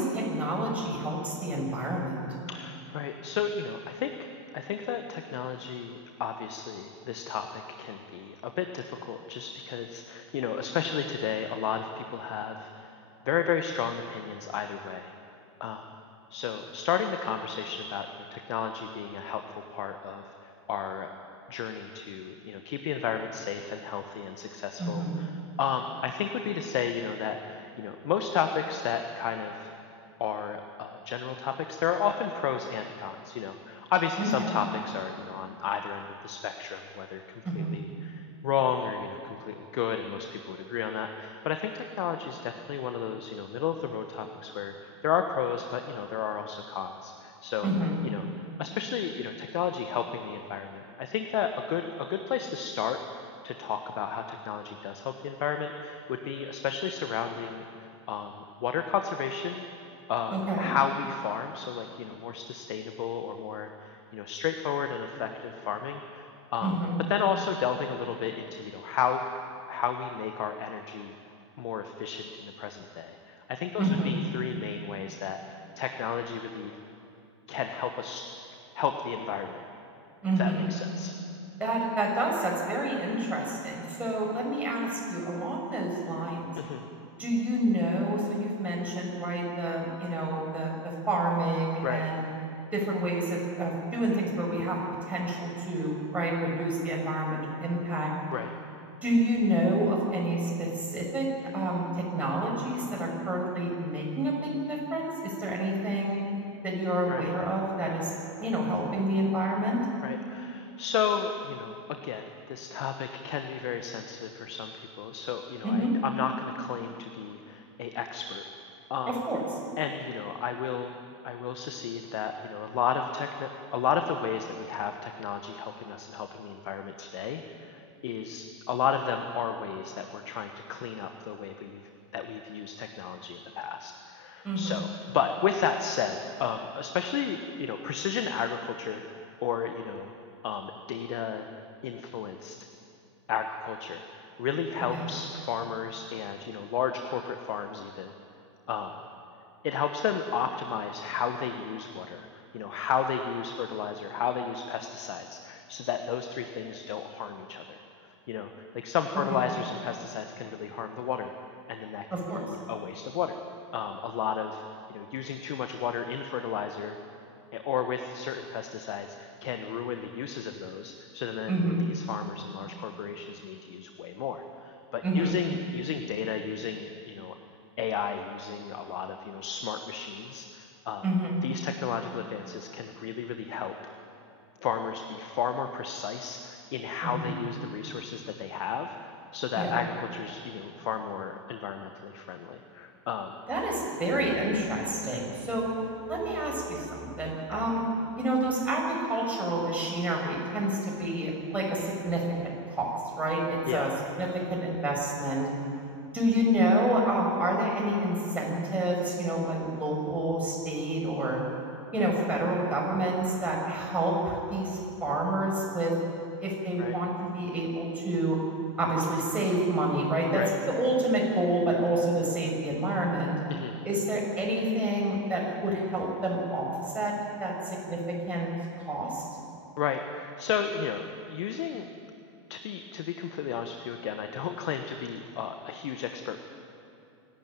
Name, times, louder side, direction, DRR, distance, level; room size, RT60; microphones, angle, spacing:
voice 1, 0.0-2.3 24.8-25.2 34.2-34.6 37.4-37.7 47.6-48.0 60.3-60.7 66.6-67.0 73.8-74.1 80.2-80.7 81.6-86.6 87.2-90.7 91.1-92.2 92.7-98.1 99.0-101.3 101.5-106.2 106.6-108.1 108.4-109.9 115.6-115.9 119.1-119.4 134.4-134.8 144.9-145.1 159.3-159.5 162.1-162.4 171.5-171.8 175.0-175.4 181.0-181.4 187.0-187.3 189.6-189.8 193.5-195.7 196.1-197.8 198.1-202.9 203.2-203.9 204.2-205.5 206.1-211.4 211.9-215.9 216.4-218.4 218.8-220.4 220.7-223.4 223.8-227.1 227.4-228.5 228.8-229.3, right 1 dB, 10° right, -3 dB, 7.0 m, -29 dB
voice 2, 2.5-13.0 13.2-15.1 15.6-15.9 16.3-21.1 21.5-29.7 30.2-47.7 48.0-48.2 48.6-53.0 53.4-59.6 60.1-66.8 67.1-69.2 69.7-71.1 71.6-76.8 77.5-78.3 78.7-79.6 80.4-81.2 86.6-86.9 91.8-92.0 98.3-98.5 107.1-107.3 110.0-118.4 118.9-119.1 119.8-120.9 121.2-131.8 132.1-139.0 139.4-140.1 140.4-141.5 141.8-142.6 143.3-148.1 148.7-149.0 149.6-152.3 152.5-161.3 161.7-162.1 162.3-163.3 163.7-167.0 167.5-177.3 177.8-181.0 181.4-183.9 184.6-193.3 197.5-197.6 203.7-203.9 216.8-217.0 220.3-220.5 223.5-223.7 229.8-231.9 232.5-236.4, left 8 dB, 65° left, 7 dB, 1.2 m, -33 dB
27.5 x 12.0 x 9.2 m, 2.6 s
hypercardioid pair, 115°, 16 cm